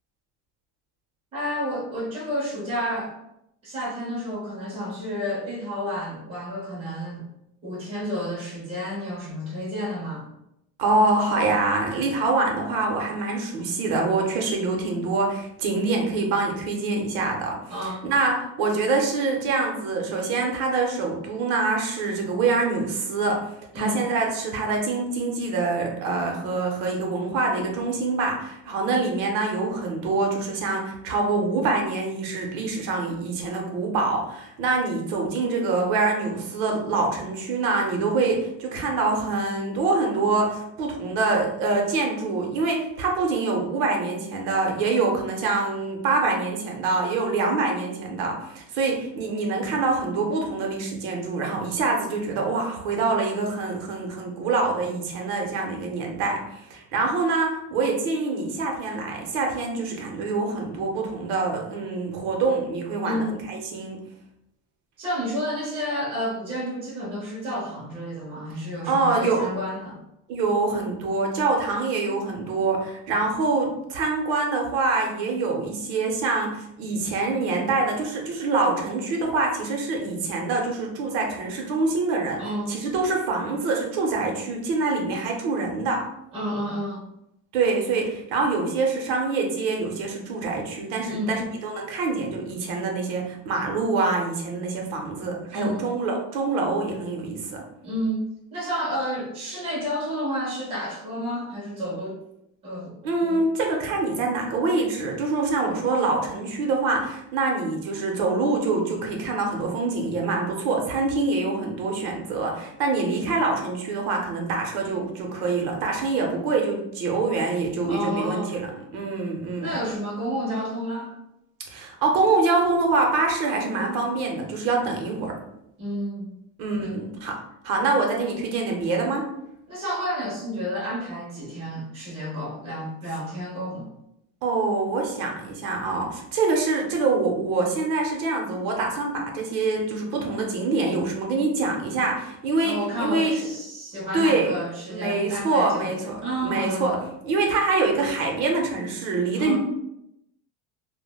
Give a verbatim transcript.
哎，我我这个暑假夏天的时候，可能想去立陶宛玩个可能五天左右的时间，你有什么推荐的吗？哦，好呀，立陶宛的话我还蛮熟悉的，我确实有挺多景点可以帮你推荐一下的。嗯那我觉得是这样子，首先它的首都呢是这个维尔纽斯，它现嗯在是它的经经济的呃和和一个文化的一个中心吧。然后那里面呢有很多就是像超过五百年历史历史上以前的古堡，那你走进这个维尔纽斯的老城区呢，你都会就看到很多很多不同的呃建筑，因为它不仅有五百年前的，也有可能像八百年前的，也有两百年前的，所以你你能看到很多不同的历史建筑，然后一下子就觉得哇，回到了一个很很很古老的以前的这样的一个年代。然后呢，我也建议你夏天来，夏天就是感觉有很多不同的嗯活动，你会玩得很嗯，开心。像你说的那些呃古建筑，基本都是教堂之类的吗？还是有什么哦，可以参有观的？有很多，教堂也有很多，然后参观的话也有一些像以前年代的，就是就是老城区的话，其实是以前的，就是住在城市中心的人，其嗯实都是房子，是住宅区，现在里面还住人的。嗯嗯对，所以然后有些是商业街，有些是住宅区，但是但是嗯你都能看见，就以前的那些马路啊，以前的那些房子，还有嗯钟楼，钟楼也很有意思。嗯，那像呃室内交通的话，是打车吗？还是走路？呃，嗯，这个看你在哪个位置。就是说像我说老城区的话，那你就是走路就就可以看到很多风景，也蛮不错。餐厅也有很多选择。但你离开老城区的话，可能打车就就可以了，打车也不贵，就几欧元也就也就没问题哦，了。嗯嗯。那有什么公共交通吗？哦，公共交通的话，巴士还是蛮方便的，就是要等一会儿。嗯。嗯，好，好，那我再给你推荐点别的吗？那像威尔纽斯，你觉得安排几天时间够？两两天够吗？哦，我想一下啊，这个是这个我我现在是这样子，我打算把这些就是不同的景点有什么跟你讲一下，因为嗯，我看我因为喜欢哪个对，时间没安排错没错久一点。嗯嗯没错，因为它还有一个海边的城市，离得嗯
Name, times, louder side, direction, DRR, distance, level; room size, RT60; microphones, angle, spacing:
voice 1, 1.3-3.2 3.6-7.3 7.6-10.3 17.7-18.1 23.7-24.0 63.0-63.4 65.0-70.0 82.4-82.8 86.3-87.1 91.1-91.4 95.5-95.9 97.8-102.2 102.6-103.4 117.9-118.5 119.6-121.1 125.8-126.3 126.8-126.9 129.7-133.9 142.6-147.0 149.4-149.6, equal, 15° right, -6 dB, 0.6 m, -30 dB
voice 2, 10.8-17.6 18.0-23.4 23.7-64.0 68.8-69.5 70.3-82.4 82.7-86.1 87.5-97.6 103.0-119.7 121.7-125.4 126.6-127.4 127.6-129.3 134.4-143.5 144.1-144.6 144.9-146.2 146.4-147.0 147.2-149.6, right 3 dB, 55° right, 1 dB, 0.7 m, -25 dB
3.3 x 2.1 x 2.3 m, 0.81 s
cardioid pair, 175°, 37 cm